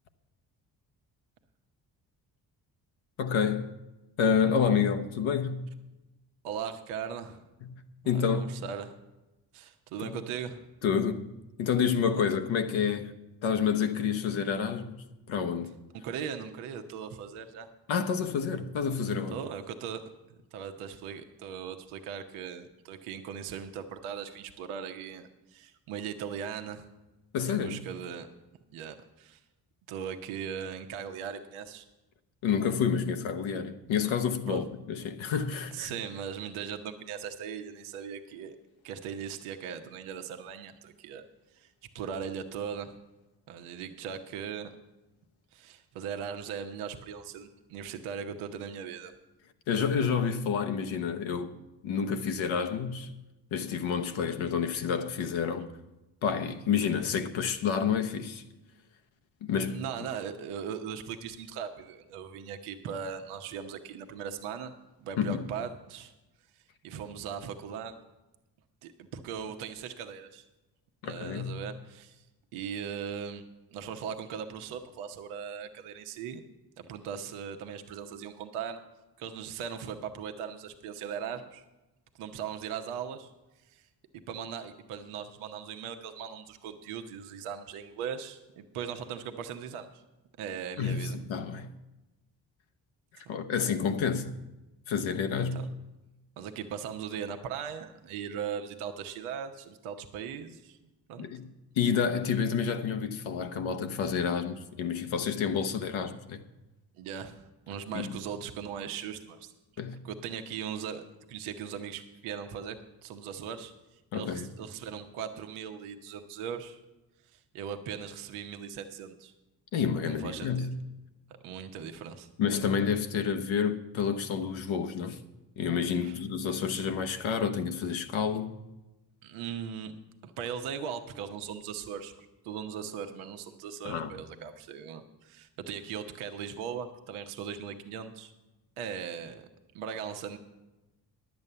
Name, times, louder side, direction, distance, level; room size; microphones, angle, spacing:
voice 1, 3.2-3.7 4.2-5.7 8.1-8.6 10.0-10.1 10.8-11.3 11.6-15.7 17.9-19.4 27.3-27.9 32.4-35.9 49.7-51.5 51.8-53.1 53.5-55.7 56.2-58.4 59.4-59.8 65.2-65.4 71.0-71.6 90.8-91.7 93.3-94.4 94.9-95.7 101.2-101.4 101.8-106.4 107.9-108.1 109.8-110.0 114.1-114.5 119.7-120.8 122.4-125.2 125.6-128.5 133.8-134.2, left 7 dB, 70° left, 1.0 m, -29 dB
voice 2, 6.4-7.4 8.3-8.9 9.5-10.6 12.2-12.3 15.9-17.7 19.3-20.0 20.5-26.8 27.5-28.3 28.7-29.4 29.9-31.9 34.5-34.7 35.7-38.6 38.8-41.2 41.5-41.7 41.9-43.0 43.5-44.7 45.5-49.1 59.7-64.7 65.0-66.1 66.8-68.0 68.8-70.4 71.0-72.2 72.5-73.4 73.7-76.4 76.8-78.8 79.2-81.6 82.2-83.3 83.7-83.9 84.1-90.0 90.4-91.2 93.2-93.3 95.5-95.7 96.4-100.8 101.1-101.3 106.9-109.5 110.0-111.0 111.3-113.7 114.1-116.8 117.3-119.3 120.0-120.7 121.4-122.3 126.0-126.2 129.2-129.9 130.2-138.3 138.8-139.5 139.7-140.4, right 7 dB, 80° right, 1.0 m, -39 dB
11.0 x 8.0 x 6.8 m
hypercardioid pair, 50°, 49 cm